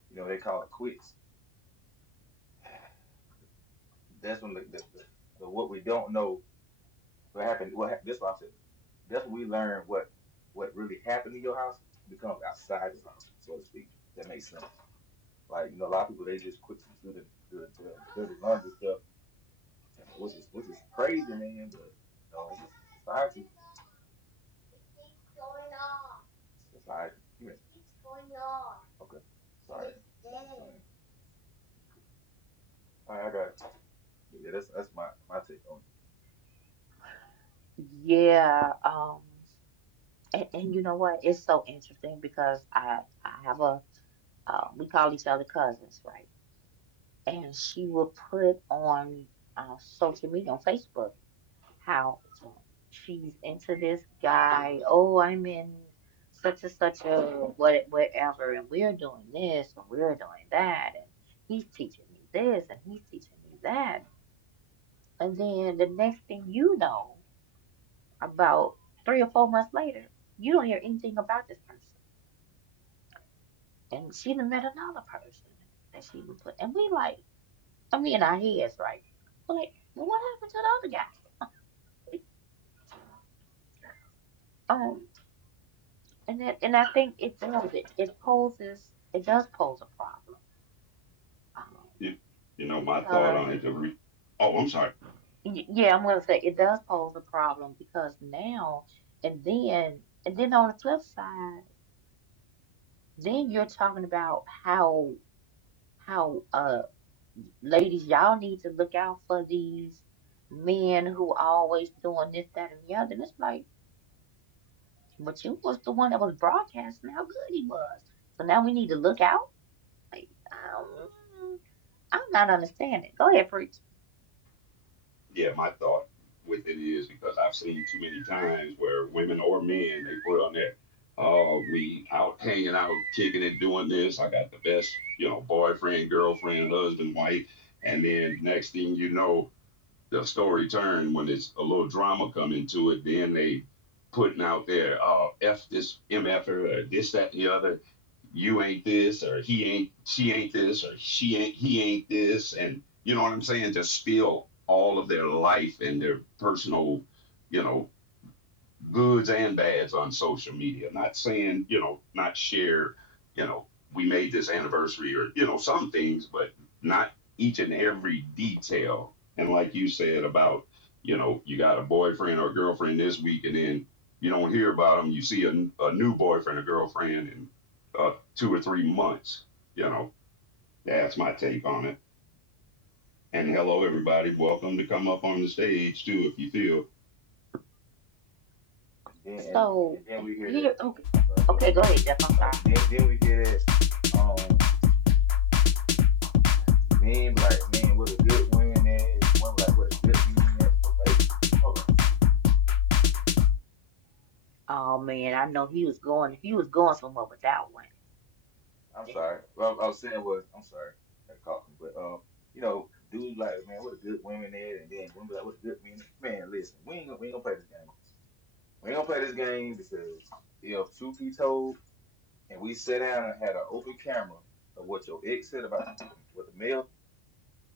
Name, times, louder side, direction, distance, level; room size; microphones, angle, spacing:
voice 1, 0.1-1.1 2.6-2.9 4.2-5.1 5.4-6.4 7.3-8.5 9.1-10.1 10.5-11.8 12.1-13.8 14.2-14.7 15.5-16.8 17.0-17.2 17.5-19.0 20.1-21.9 22.3-23.8 25.0-26.2 26.9-27.1 27.4-27.6 28.0-28.8 29.1-29.2 29.7-30.8 33.1-33.8 34.3-35.8 189.2-189.7 190.1-190.7 191.3-191.6 192.4-193.7 194.1-194.7 197.0-201.1 201.6-201.9 208.9-210.9 211.3-212.2 212.5-212.9 213.1-217.9 218.8-221.8 222.5-224.4 224.8-226.8, equal, 5° left, 1.1 m, -36 dB
voice 2, 37.8-39.4 40.3-43.8 44.5-45.8 46.0-46.2 47.3-49.2 49.6-51.1 51.8-52.5 52.9-55.9 56.4-61.0 61.5-61.9 62.3-64.0 65.2-67.1 68.2-68.7 69.1-70.1 70.4-71.4 73.9-75.3 75.9-77.2 77.9-79.0 79.5-79.7 80.0-81.1 82.1-82.2 82.9-83.2 83.8-83.9 84.7-85.1 86.3-88.8 89.1-90.2 91.5-91.7 93.0-93.6 95.4-98.8 99.2-101.6 103.2-105.2 106.0-106.9 107.4-109.9 110.5-113.6 115.2-118.0 118.4-119.5 120.1-120.2 120.5-121.6 122.1-123.7 189.5-190.9 191.5-192.6 204.7-207.9 209.1-209.2, right 10 dB, 75° right, 1.0 m, -28 dB
voice 3, 92.6-93.9 94.4-94.9 125.3-126.0 126.4-130.7 131.2-137.4 137.8-139.4 140.1-143.6 144.1-147.8 148.3-152.8 153.0-154.4 154.7-157.0 157.5-157.9 158.8-162.9 163.4-163.6 163.9-166.5 166.8-167.1 167.4-169.1 169.4-170.6 171.0-173.8 174.2-177.5 177.9-179.4 179.8-180.1 180.8-181.9 183.3-186.8, left 1 dB, 85° left, 2.7 m, -27 dB
sound 1, 127.8-128.5 129.7-130.3 131.4-131.9 132.8-133.7 134.6-135.2 136.2-136.7 137.8-138.4, right 6 dB, 45° right, 0.5 m, -38 dB
sound 2, 191.0-203.6, left 9 dB, 60° left, 1.0 m, -22 dB
5.9 x 2.8 x 2.9 m
omnidirectional pair, 1.3 m